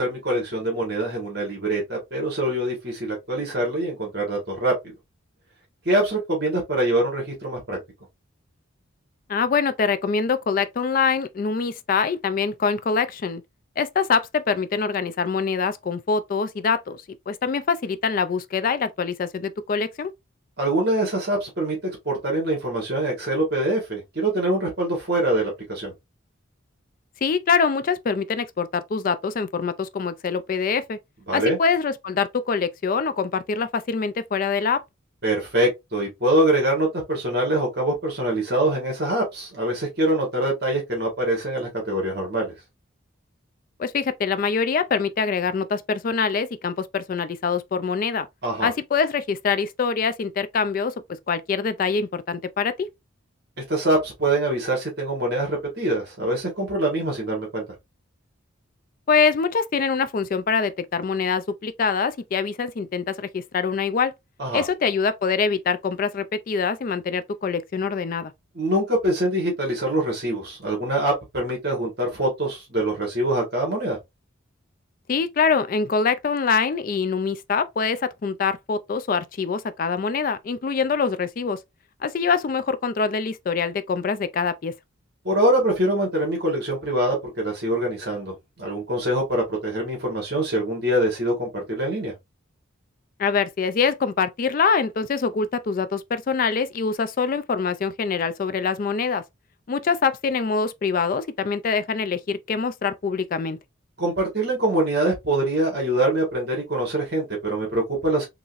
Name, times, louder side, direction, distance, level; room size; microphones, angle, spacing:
voice 1, 0.0-4.9 5.8-7.8 20.6-25.9 31.3-31.6 35.2-42.5 48.4-48.7 53.6-57.6 64.4-64.6 68.5-74.0 85.2-92.1 104.0-108.3, right 1 dB, 50° right, 1.5 m, -24 dB
voice 2, 9.3-13.4 13.8-20.1 27.2-31.0 31.3-34.8 43.8-48.3 48.6-50.9 51.3-52.9 59.1-64.1 64.5-68.3 75.1-81.6 82.0-84.7 93.2-99.2 99.7-103.6, left 5 dB, 40° left, 0.3 m, -24 dB
3.9 x 2.9 x 2.5 m
head